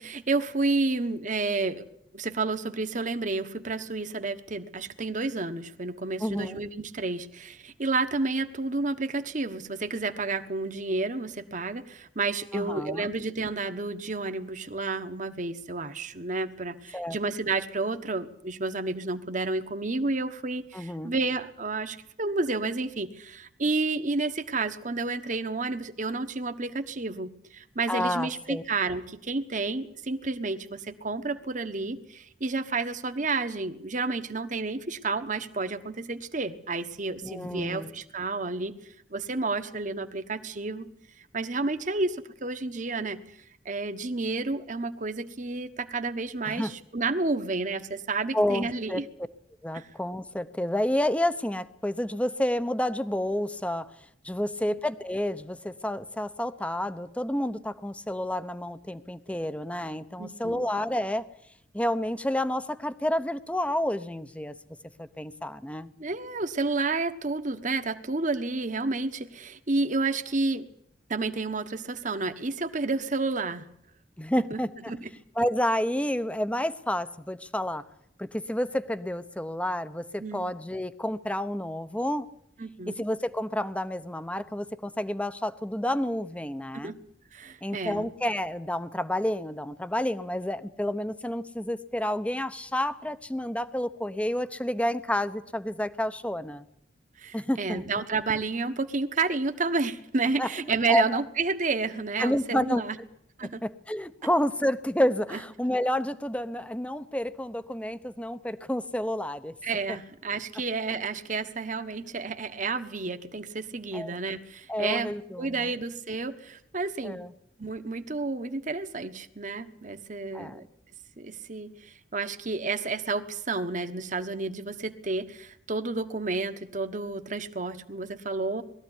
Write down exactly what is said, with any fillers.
Eu fui, eh, você falou sobre isso, eu lembrei, eu fui pra Suíça deve ter acho que tem dois anos, foi no começo de dois mil Uhum. e vinte e três. E lá também é tudo no aplicativo, se você quiser pagar com dinheiro, você paga, mas eu eu Aham. lembro de ter andado de ônibus lá uma vez, eu acho, né, pra de uma Certo. cidade pra outra, os meus amigos não puderam ir comigo e eu fui Uhum. ver, eu acho que foi um museu, mas enfim. E e nesse caso, quando eu entrei no ônibus, eu não tinha o aplicativo, mas eles me Ah, sei. explicaram que quem tem, simplesmente você compra por ali e já faz a sua viagem. Geralmente não tem nem fiscal, mas pode acontecer de ter. Aí se se vier o Hum. fiscal ali, você mostra ali no aplicativo. Mas realmente é isso, porque hoje em dia, né, eh, dinheiro é uma coisa que tá cada vez mais na nuvem, né, você sabe que tem Com ali. certeza, com certeza. E e assim, a coisa de você mudar de bolsa, de você perder, de você sa ser assaltado, todo mundo tá com o celular na mão o tempo inteiro, né, então o Uhum. celular é, realmente ele é a nossa carteira virtual hoje em dia, se você for pensar, né. É, o celular é tudo, né, tá tudo ali, realmente. E eu acho que também tem uma outra situação, não é, e se eu perder o celular? Mas aí é mais fácil, vou te falar, porque se você perder o celular, você Hum. pode comprar um novo, e se Uhum. você comprar um da mesma marca, você consegue baixar tudo da nuvem, né. Então É. quer dá um trabalhinho, dá um trabalhinho, mas, eh, pelo menos você não precisa esperar alguém achar pra te mandar pelo correio ou te ligar em casa e te avisar que achou, né. É, dá um trabalhinho e é um pouquinho carinho também, né. É melhor não perder, É, é né, o melhor não celular. com certeza. O melhor de tudo é nã não percam documentos, não percam celulares. É, acho que é acho que essa realmente é é é a via que tem que ser seguida, né. É, é o É, cuida resumo. aí do seu, mas assim, É. mui muito muito interessante, né, esse É. esse esse eu acho que essa essa opção, né, nos Estados Unidos de você ter todo o documento e todo o transporte, como você falou,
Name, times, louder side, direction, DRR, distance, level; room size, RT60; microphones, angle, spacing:
voice 1, 0.0-1.9 2.1-38.7 39.1-40.9 41.3-43.2 43.6-49.0 49.7-49.9 54.7-54.8 60.2-60.6 66.0-70.6 71.1-73.7 74.5-74.6 74.9-75.1 80.2-80.4 82.6-83.0 86.7-87.0 87.3-88.1 97.2-103.0 103.4-103.6 109.6-117.2 117.6-120.6 121.2-128.6, right 3 dB, 45° right, 10 dB, 1.3 m, -30 dB
voice 2, 6.2-6.6 12.5-13.1 16.9-17.2 20.7-21.1 27.9-28.6 37.2-37.9 46.4-46.7 48.3-49.0 49.6-53.9 54.2-61.3 61.7-64.5 65.0-65.9 74.2-74.9 75.4-77.8 78.2-82.3 82.9-86.9 87.6-96.7 97.3-97.8 100.4-100.5 100.9-101.2 102.2-102.8 103.4-109.5 109.9-110.0 113.9-114.2 114.7-115.7 117.0-117.3 120.3-120.6, left 1 dB, 5° left, 13 dB, 0.8 m, -29 dB
20.5 x 14.0 x 9.8 m, 0.72 s
head